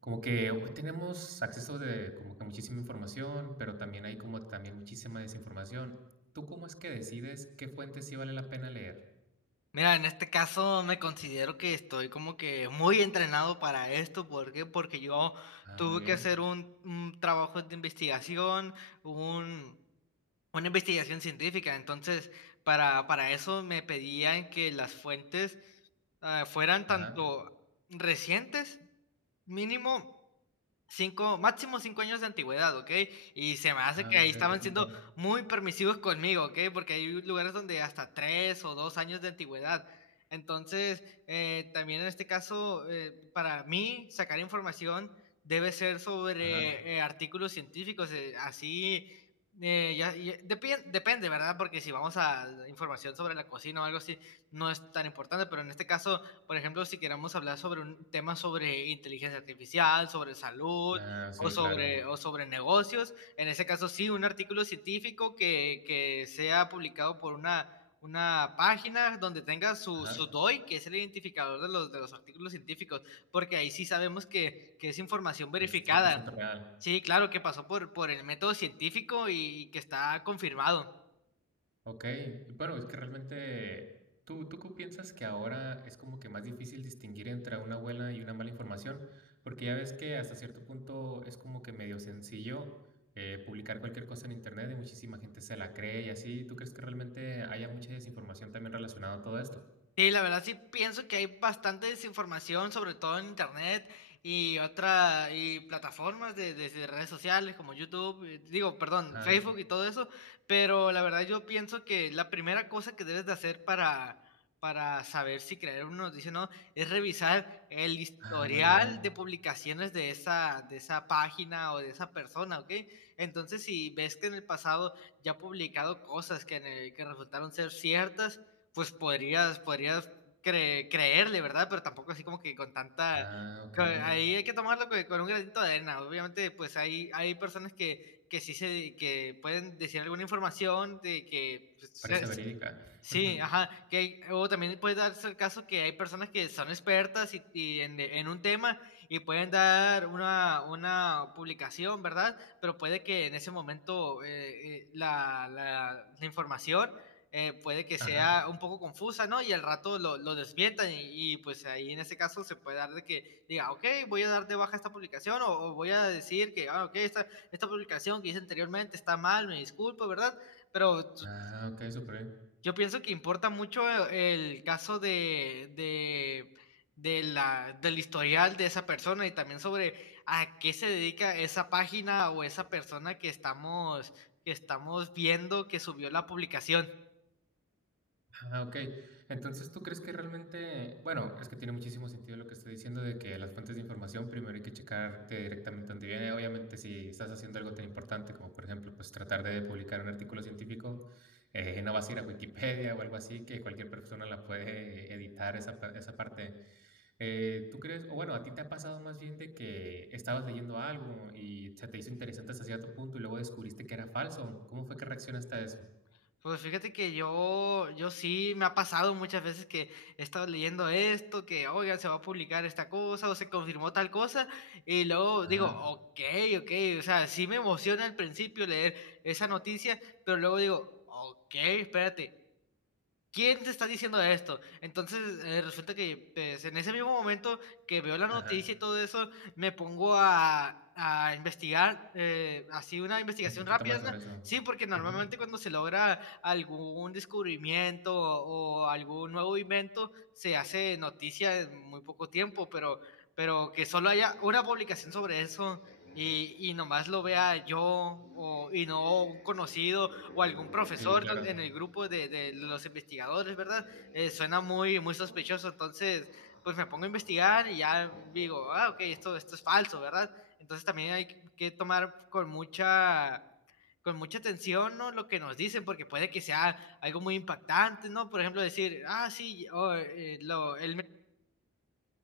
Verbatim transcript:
Como que hoy tenemos acceso de como que muchísima información, pero también hay como también muchísima desinformación. ¿Tú cómo es que decides qué fuentes sí vale la pena leer? Mira, en este caso me considero que estoy como que muy entrenado para esto. ¿Por qué? Porque yo Ah, muy tuve que hacer bien. un, un trabajo de investigación, un, una investigación científica. Entonces, para, para eso me pedían que las fuentes ah, fueran Ajá. tanto recientes, mínimo cinco, máximo cinco años de antigüedad, ¿ok? Y se me hace que Ah, ahí okey, estaban siendo perfecto. muy permisivos conmigo, ¿ok? Porque hay lugares donde hasta tres o dos años de antigüedad. Entonces, eh, también en este caso, eh, para mí, sacar información debe ser Ajá. sobre, eh, artículos científicos, eh, así, eh, ya ya depien depende, ¿verdad? Porque si vamos a información sobre la cocina o algo así, no es tan importante, pero en este caso, por ejemplo, si queremos hablar sobre un tema sobre inteligencia artificial, sobre salud Ah, o sí, sobre, claro. o sobre negocios, en ese caso sí, un artículo científico que, que sea publicado por una, una página donde tenga su, su Ajá. D O I, que es el identificador de los, de los artículos científicos, porque ahí sí sabemos que, que es información Es cien por ciento verificada. real. Sí, claro, que pasó por, por el método científico y que está confirmado. Okey. Y bueno, es que realmente, ¿tú tú qué piensas que ahora es como que más difícil distinguir entre una buena y una mala información? Porque ya ves que hasta cierto punto es como que medio sencillo, eh, publicar cualquier cosa en Internet y muchísima gente se la cree y así. ¿Tú crees que realmente haya mucha desinformación también relacionada a todo esto? Sí, la verdad sí pienso que hay bastante desinformación, sobre todo en internet y otra y plataformas de desde redes sociales como YouTube, eh, digo, perdón, Facebook y Ajá. todo eso, pero la verdad yo pienso que la primera cosa que debes de hacer para para saber si creer una noticia o no, es revisar el Ah, muy historial de bien. publicaciones de esa de esa página o de esa persona, ¿ok? Entonces, si ves que en el pasado ya ha publicado cosas que en el que resultaron ser ciertas, pues podrías podrías cre creerle, ¿verdad? Pero tampoco así como que con tanta Ah, co okey. ahí hay que tomarlo que con un granito de arena. Obviamente, pues hay hay personas que que sí se que pueden decir alguna información de que, pues, Parece se verídica. sí, ajá, que hay o también puede darse el caso que hay personas que son expertas y y en en un tema y pueden dar una una publicación, ¿verdad? Pero puede que en ese momento, eh eh, la la la información, eh, puede que sea Ajá. un poco confusa, ¿no? Y al rato lo lo desmientan y y, pues, ahí en ese caso se puede dar de que diga: "Okey, voy a dar de baja esta publicación", o o voy a decir que: "Ah, okey, esta esta publicación que hice anteriormente está mal, me disculpo", ¿verdad? Pero Ah, okey, superbién. yo pienso que importa mucho el caso de de de la del historial de esa persona y también sobre a qué se dedica esa página o esa persona que estamos que estamos viendo que subió la publicación. Ah, okey. Entonces, ¿tú crees que realmente? Bueno, es que tiene muchísimo sentido lo que estoy diciendo de que las fuentes de información primero hay que checarte directamente dónde viene. Obviamente, si estás haciendo algo tan importante como, por ejemplo, pues tratar de publicar un artículo científico, eh, no vas a ir a Wikipedia o algo así, que cualquier persona la puede editar esa pa esa parte. Eh, ¿tú crees? O bueno, ¿a ti te ha pasado más bien de que estabas leyendo algo y se te hizo interesante hasta cierto punto y luego descubriste que era falso? ¿Cómo fue que reaccionaste a eso? Pues fíjate que yo yo sí me ha pasado muchas veces que he estado leyendo esto, que oigan, se va a publicar esta cosa o se confirmó tal cosa, y luego digo: Ajá. "Okey, okey", o sea, sí me emociona al principio leer esa noticia, pero luego digo: "Okey, espérate, ¿quién te está diciendo esto?". Entonces, eh, resulta que, pues, en ese mismo momento que veo la noticia y Ajá. todo eso, me pongo a a investigar, eh, así una Un investigación poquito más rápida, ¿no? sobre eso. Sí, porque normalmente Ujú. cuando se logra algún descubrimiento o algún nuevo invento, se hace noticia en muy poco tiempo, pero pero que solo haya una publicación sobre eso y y nomás lo vea yo o y no un conocido o algún Sí, profesor don en el claro. grupo de de los investigadores, ¿verdad? Eh, suena muy muy sospechoso. Entonces, pues, me pongo a investigar y ya digo: "Ah, okey, esto esto es falso", ¿verdad? Entonces, también hay que tomar con mucha con mucha atención, ¿no?, lo que nos dicen, porque puede que sea algo muy impactante, ¿no? Por ejemplo, decir: "Ah, sí, oh, eh, lo el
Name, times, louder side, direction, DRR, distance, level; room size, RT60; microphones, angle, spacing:
voice 1, 0.0-5.9 6.3-9.0 15.7-16.2 26.9-27.2 33.9-34.4 34.8-34.9 46.4-46.7 60.9-61.9 70.0-70.2 75.6-76.0 76.4-76.6 81.9-83.9 84.3-92.7 93.2-99.6 109.1-109.3 118.2-119.0 133.1-134.1 142.0-143.4 158.0-158.3 171.2-172.3 188.3-215.9 225.4-225.8 238.3-238.6 243.4-243.5 243.8-244.4 244.9-245.2 261.0-261.5, right 2 dB, 45° right, 8 dB, 2.8 m, -41 dB
voice 2, 9.7-19.7 20.5-25.5 26.2-27.5 27.9-28.8 29.5-30.1 30.9-39.8 40.3-41.0 41.3-45.1 45.5-49.2 49.6-61.0 61.4-67.6 68.0-74.5 74.8-76.2 76.8-80.9 100.0-114.1 114.6-128.4 128.8-130.1 130.4-133.3 133.8-138.0 138.3-141.6 141.9-142.3 143.1-156.9 157.3-163.2 163.5-171.3 172.6-176.5 177.0-186.9 216.4-232.3 233.3-244.1 244.5-250.1 250.4-253.0 253.4-255.8 256.1-270.3 270.7-271.3 271.6-273.4 274.0-281.0, left 6 dB, 85° left, 17 dB, 0.8 m, -32 dB
sound 1, 254.1-262.8 263.1-269.9, left 1 dB, 50° left, 3.4 m, -54 dB
24.0 x 20.0 x 7.0 m, 0.83 s
head